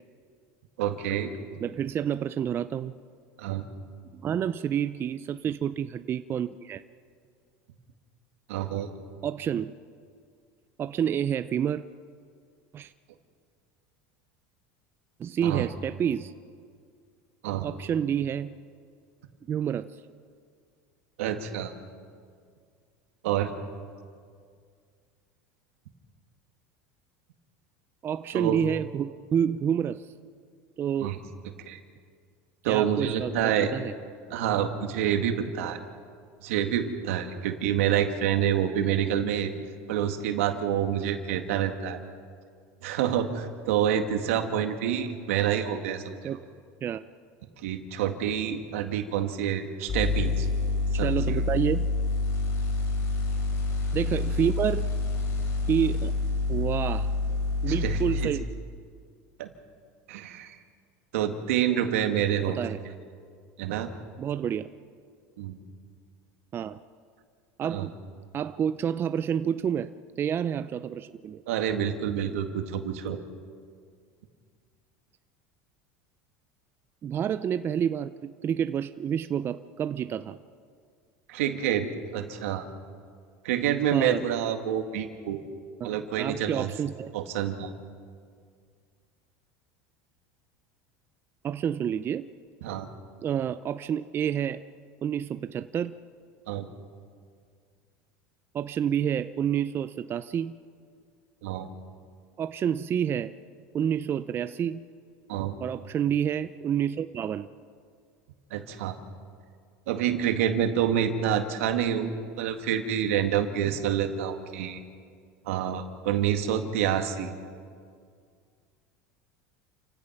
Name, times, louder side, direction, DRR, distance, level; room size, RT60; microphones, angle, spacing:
voice 1, 0.8-1.3 3.4-3.6 8.5-8.9 15.4-15.7 17.4-17.7 21.2-21.7 23.2-23.5 28.3-28.6 31.0-31.2 31.7-31.8 32.6-33.7 34.3-35.8 36.4-39.5 39.9-42.0 42.8-46.4 47.6-50.5 50.9-51.4 57.7-58.3 59.4-59.5 60.1-60.6 61.1-62.6 63.6-63.9 65.4-65.6 67.6-67.9 71.5-73.2 81.3-82.7 83.4-85.4 85.8-86.7 87.1-87.7 92.6-92.9 96.5-96.7 101.4-101.7 105.3-105.6 108.5-109.0 109.9-114.8 115.5-117.3, right 9 dB, 85° right, 6 dB, 1.9 m, -27 dB
voice 2, 1.6-2.9 4.1-6.8 9.2-9.7 10.8-11.8 12.7-12.9 15.2-16.3 17.6-18.5 19.5-19.9 28.0-30.1 30.8-31.1 32.7-33.9 46.2-46.4 46.8-47.0 51.0-51.9 53.9-54.9 55.7-56.1 56.5-57.1 57.6-58.4 62.5-62.8 64.2-64.7 66.5-66.8 67.6-67.9 68.3-69.9 70.2-71.4 77.0-80.4 83.9-84.3 85.8-87.1 91.4-92.2 93.2-94.6 95.0-96.0 98.5-100.6 102.4-103.3 103.7-104.8 105.6-107.5, right 9 dB, 35° right, 12 dB, 0.6 m, -28 dB
more feed back, 49.9-58.3, left 3 dB, 45° left, 4.8 m, -27 dB
28.5 x 16.0 x 5.9 m, 2.1 s
supercardioid pair, 115°, 7 cm